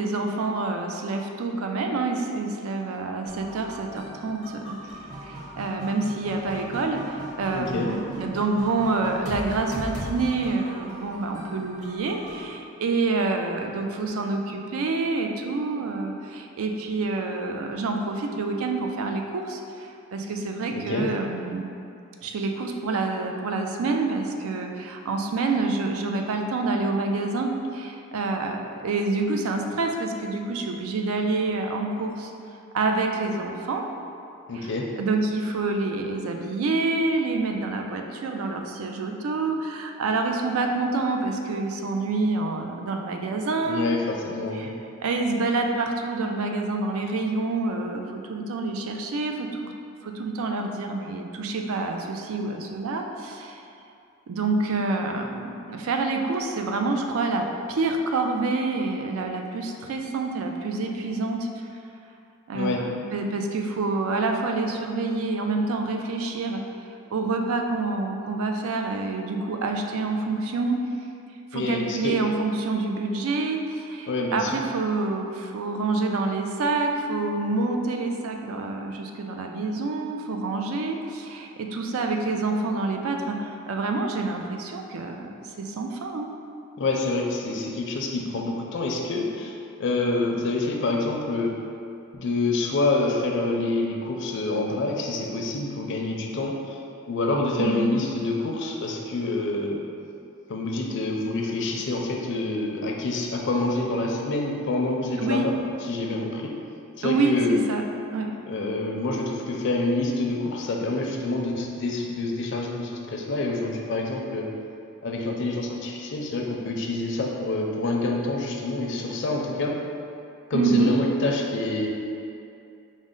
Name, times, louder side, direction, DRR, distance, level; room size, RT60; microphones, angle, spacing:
voice 1, 0.0-4.8 5.2-21.6 22.2-32.3 32.7-33.8 34.5-34.7 35.0-43.9 44.6-44.7 45.0-49.7 50.0-53.6 54.3-61.5 62.5-66.6 67.1-70.8 71.5-86.3 97.6-97.9 105.2-105.5 107.0-107.8 108.1-108.3 120.5-120.9, right 3 dB, 75° right, 3 dB, 0.4 m, -27 dB
sound 1, 3.3-12.5, right 1 dB, 35° right, 0.8 m, -39 dB
voice 2, 7.5-7.9 20.7-21.1 34.5-34.9 43.6-44.7 62.5-62.8 71.5-72.2 74.1-74.6 86.8-91.5 92.1-96.8 97.1-99.8 100.5-105.5 105.8-106.5 107.0-107.5 108.5-114.5 115.0-119.8 120.5-121.9, left 2 dB, 55° left, 1 dB, 0.4 m, -27 dB
5.1 x 2.1 x 3.7 m, 2.6 s
head